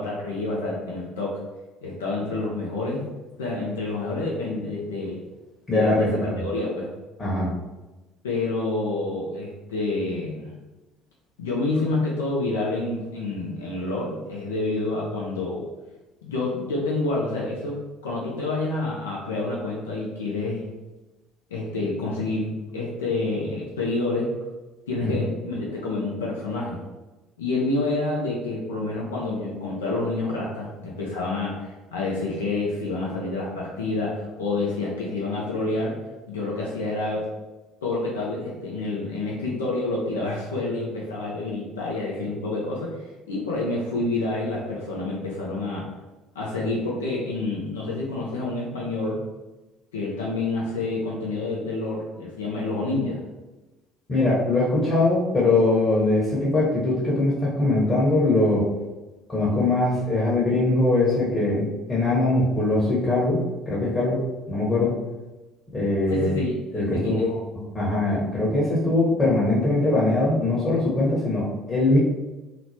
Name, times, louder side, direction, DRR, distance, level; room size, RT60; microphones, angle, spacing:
voice 1, 0.0-1.4 1.8-3.0 3.4-5.2 5.7-6.9 8.2-10.5 11.4-15.7 16.2-20.7 21.5-24.3 24.9-26.8 27.4-36.0 36.3-37.3 37.8-45.9 46.4-49.2 49.9-53.2 66.1-67.3, left 2 dB, 80° left, -4 dB, 0.4 m, -28 dB
voice 2, 5.7-6.4 7.2-7.5 25.0-25.2 54.1-58.6 59.3-63.4 63.6-64.9 65.7-66.4 66.7-67.4 67.7-72.0, left 2 dB, 25° left, -8 dB, 1.0 m, -22 dB
2.9 x 2.1 x 2.8 m, 1.1 s
hypercardioid pair, 60°, 0 cm